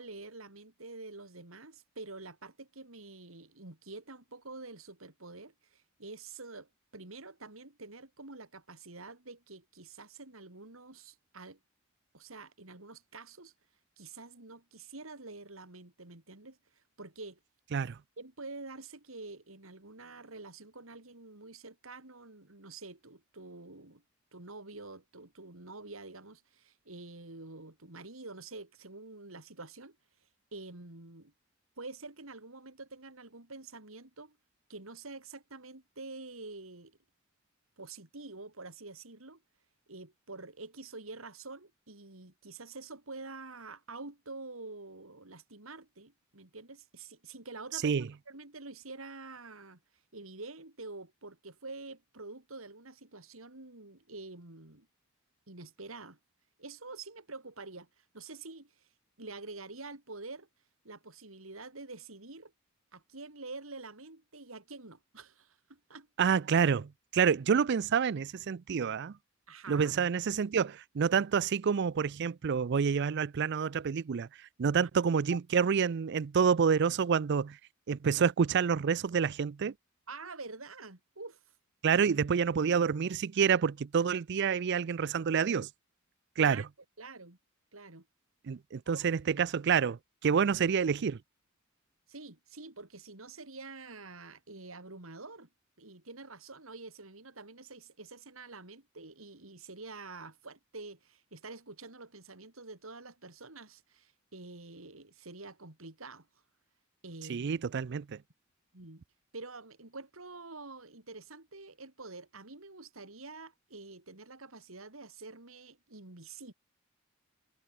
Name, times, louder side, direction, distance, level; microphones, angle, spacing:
voice 1, 0.0-11.6 12.1-13.5 14.0-16.6 17.0-17.4 18.2-24.0 24.3-30.0 30.5-31.3 31.8-34.4 34.7-37.0 37.8-39.4 39.9-49.8 50.1-54.9 55.5-56.2 56.6-57.9 58.1-58.7 59.2-60.5 60.8-62.5 62.9-66.1 69.5-70.0 75.3-75.4 80.1-81.4 86.4-86.7 87.0-87.4 87.7-88.1 88.9-89.1 92.1-95.5 95.8-106.3 107.0-107.5 108.7-109.0 109.3-116.5, right 3 dB, 85° right, 3.5 m, -47 dB
voice 2, 66.2-69.1 69.7-74.3 74.6-77.6 77.9-79.7 81.8-85.7 86.4-86.6 88.5-91.2 107.3-108.2, right 6 dB, 55° right, 0.4 m, -28 dB
head